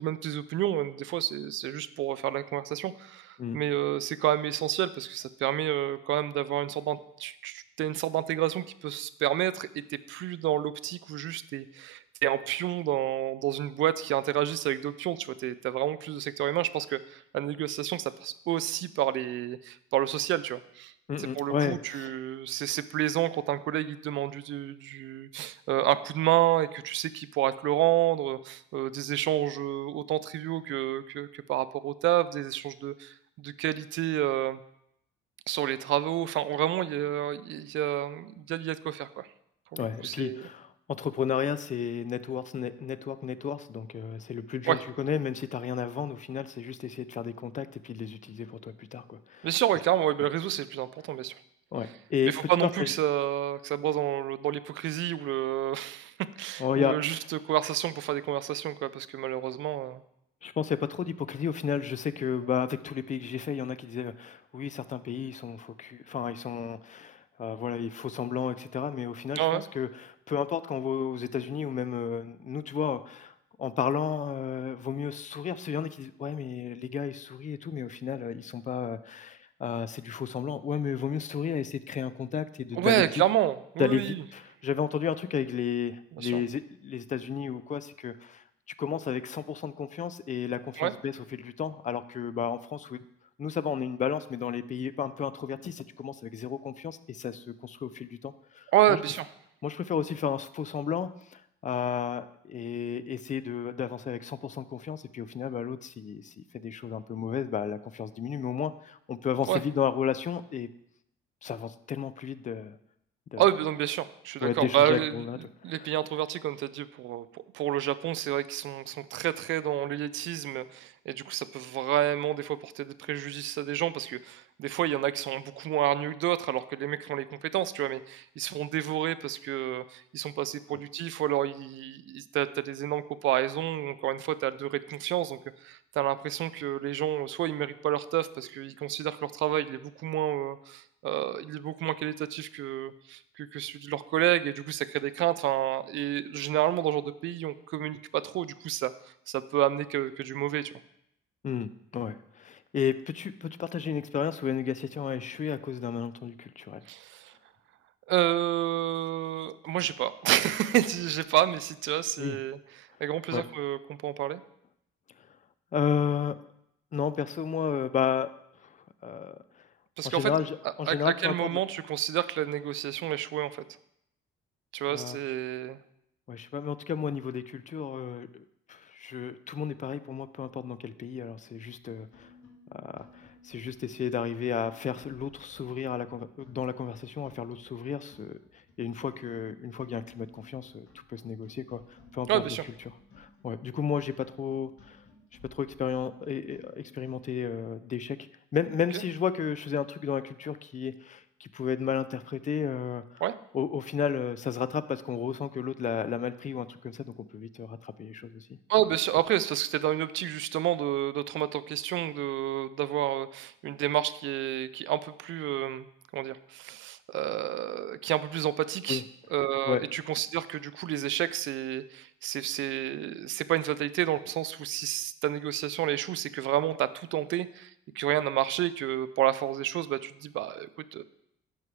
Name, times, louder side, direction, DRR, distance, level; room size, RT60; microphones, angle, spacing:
voice 1, 0.0-20.9 21.2-34.6 35.5-39.3 39.7-40.4 44.7-44.8 49.4-51.4 52.3-60.0 69.4-69.6 82.8-84.2 86.2-86.4 90.8-90.9 98.7-99.3 109.5-109.6 113.4-115.1 115.6-148.9 149.3-150.7 156.9-157.3 158.1-164.4 170.0-170.3 170.9-173.6 174.7-175.8 192.3-192.6 203.2-203.4 208.7-215.9 216.1-219.0 219.3-227.7 228.0-231.0, right 13 dB, 75° right, 15 dB, 0.4 m, -29 dB
voice 2, 21.1-22.2 39.8-49.5 51.7-52.3 52.6-52.9 56.6-57.2 60.4-83.2 83.8-88.4 88.8-93.0 93.4-99.0 99.6-110.7 111.4-112.8 113.3-113.5 114.4-115.4 115.6-115.9 151.4-156.8 162.2-162.4 163.3-163.4 165.2-165.3 165.7-166.4 166.9-168.3 168.6-168.8 169.0-169.7 170.0-171.6 174.9-175.2 176.3-182.3 182.7-192.4 192.9-195.0 195.5-198.2 198.5-203.2 203.5-208.5 218.9-219.0 219.6-219.9, left 8 dB, 40° left, 15 dB, 0.4 m, -33 dB
sound 1, 182.1-197.2, left 4 dB, 85° left, 1.9 m, -56 dB
11.0 x 4.6 x 3.2 m, 0.75 s
cardioid pair, 90°, 20 cm